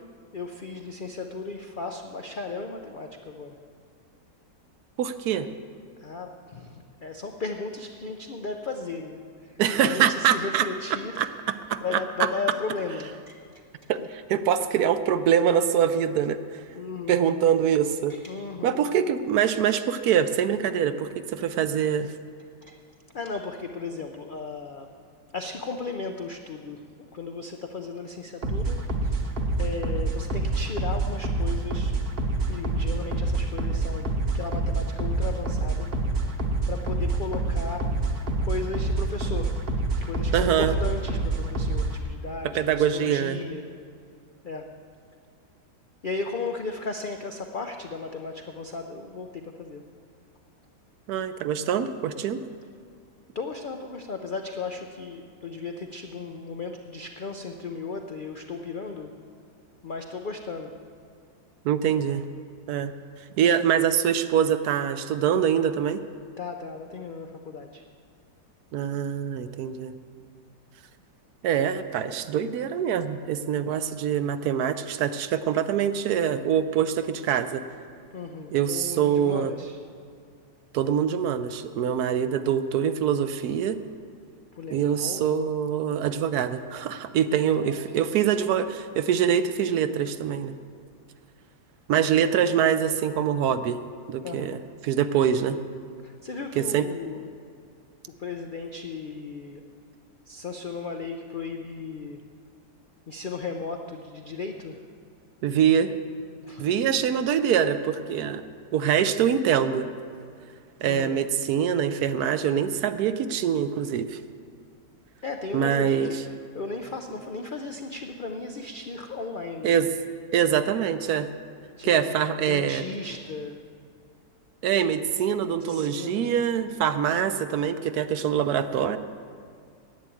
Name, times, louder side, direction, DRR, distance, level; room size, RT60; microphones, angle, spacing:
voice 1, 0.3-3.6 6.0-11.3 11.8-14.1 16.8-17.2 18.1-18.9 22.6-22.8 23.1-24.9 25.3-29.3 29.6-31.9 32.5-34.1 34.3-35.9 36.7-38.1 38.4-39.6 40.0-43.8 44.4-44.7 46.0-49.8 53.3-59.1 59.8-60.7 66.4-67.8 78.1-79.8 84.5-85.2 87.6-87.7 94.2-94.6 96.0-97.3 98.2-99.6 100.3-102.2 103.1-104.8 106.4-106.7 110.8-111.2 115.2-119.8 121.8-122.2 122.5-123.6 125.4-126.4, left 4 dB, 85° left, 4 dB, 0.4 m, -35 dB
voice 2, 5.0-5.5 9.6-10.7 11.2-12.3 13.9-16.6 17.1-18.1 18.6-22.1 40.3-40.7 42.5-43.4 51.1-52.4 61.6-62.2 62.7-62.9 63.4-66.0 68.7-69.9 71.4-77.6 78.5-79.5 80.7-83.8 84.7-90.5 91.9-93.8 94.1-95.6 96.6-96.8 105.4-105.9 106.6-108.4 108.7-109.9 110.8-114.2 115.5-116.1 119.6-119.9 120.3-121.3 121.8-122.8 124.6-129.0, right 8 dB, 70° right, 11 dB, 1.1 m, -24 dB
sound 1, 28.4-42.0, right 2 dB, 40° right, 1.1 m, -27 dB
10.5 x 8.4 x 9.0 m, 2.3 s
omnidirectional pair, 1.8 m